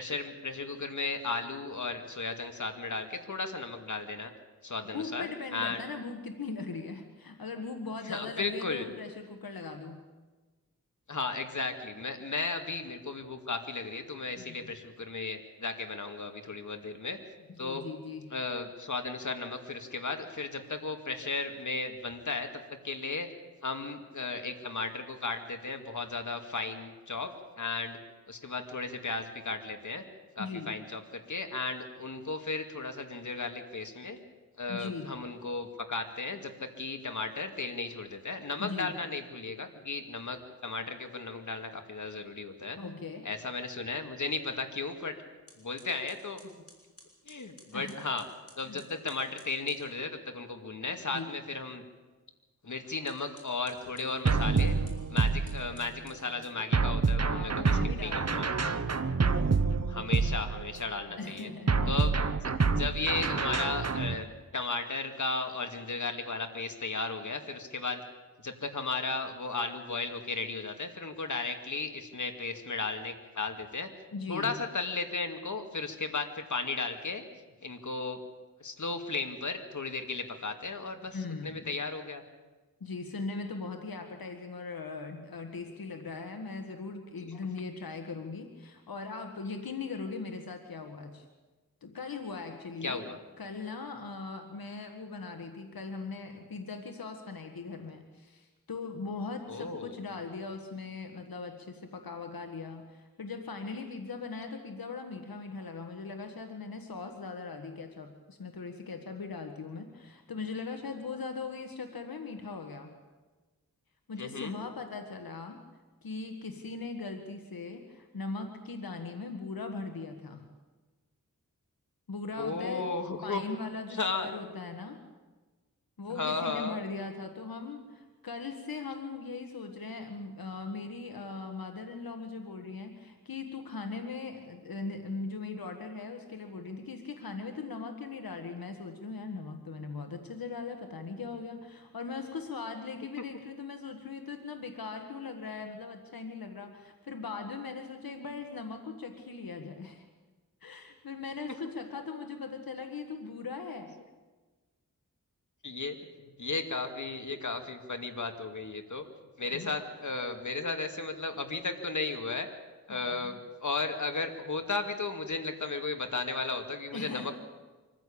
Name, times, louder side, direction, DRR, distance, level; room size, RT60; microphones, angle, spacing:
voice 1, 0.0-4.3 4.6-5.8 8.1-8.9 11.1-17.2 17.6-17.8 18.3-22.5 22.8-23.3 23.6-27.3 27.6-28.0 28.3-30.0 30.4-34.2 34.6-42.8 43.2-45.1 45.6-46.5 47.3-48.2 48.6-51.8 52.6-54.8 55.1-58.5 59.9-61.5 61.9-68.0 68.4-73.9 74.3-77.2 77.6-78.2 78.6-81.2 81.4-82.2 92.8-93.2 99.5-100.0 114.2-114.6 122.4-123.4 123.9-124.4 126.1-126.9 155.6-159.0 159.4-162.5 162.9-167.3, left 3 dB, 60° left, 6 dB, 2.4 m, -35 dB
voice 2, 4.9-10.0 14.4-14.7 17.6-18.3 30.4-30.7 34.7-35.1 38.6-38.9 42.8-43.3 47.7-48.0 48.6-48.8 51.1-51.3 57.2-59.0 61.2-62.1 62.5-62.7 74.1-74.5 81.1-81.8 82.8-91.3 91.8-93.0 93.4-112.9 114.1-115.6 116.0-120.4 122.1-122.9 123.2-125.0 126.0-150.0 150.6-153.9 159.5-159.9 162.9-163.4 166.9-167.3, left 4 dB, 85° left, 5 dB, 1.7 m, -40 dB
sound 1, 45.5-49.9 52.9-56.6, left 1 dB, 40° left, 6.3 m, -57 dB
sound 2, 54.3-56.0 56.7-60.9 61.7-64.2, right 4 dB, 45° right, 1.2 m, -28 dB
25.0 x 15.5 x 8.7 m, 1.2 s
wide cardioid pair, 55°, 35 cm